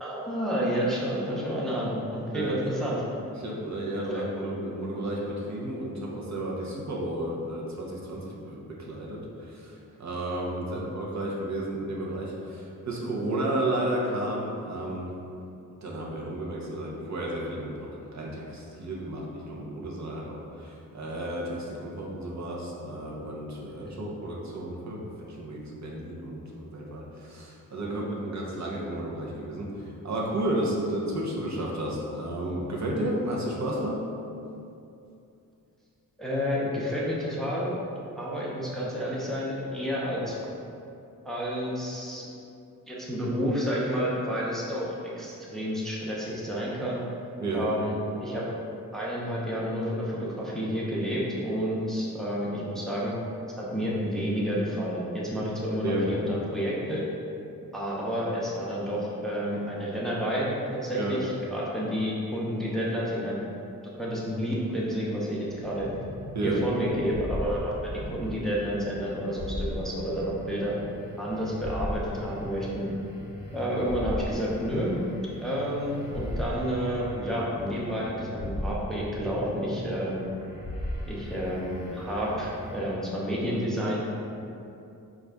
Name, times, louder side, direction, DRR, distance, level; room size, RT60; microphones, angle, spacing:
voice 1, 0.0-3.0 4.1-4.2 10.6-10.8 23.8-24.0 36.2-37.7 38.1-40.4 41.2-42.3 42.9-47.0 47.5-48.4 48.9-53.1 53.6-57.0 57.7-60.5 60.8-63.4 64.0-65.9 66.4-70.8 71.2-72.9 73.5-74.9 75.4-80.2 81.1-84.0, equal, ahead, -6 dB, 0.6 m, -30 dB
voice 2, 3.4-9.7 10.0-15.1 15.8-34.0 47.4-47.6 55.8-56.1 61.0-61.2 66.3-66.6, right 1 dB, 50° right, -4 dB, 0.6 m, -32 dB
sound 1, 65.4-82.8, equal, 15° left, 0.9 m, -38 dB
3.9 x 2.4 x 3.3 m, 2.7 s
wide cardioid pair, 90°, 35 cm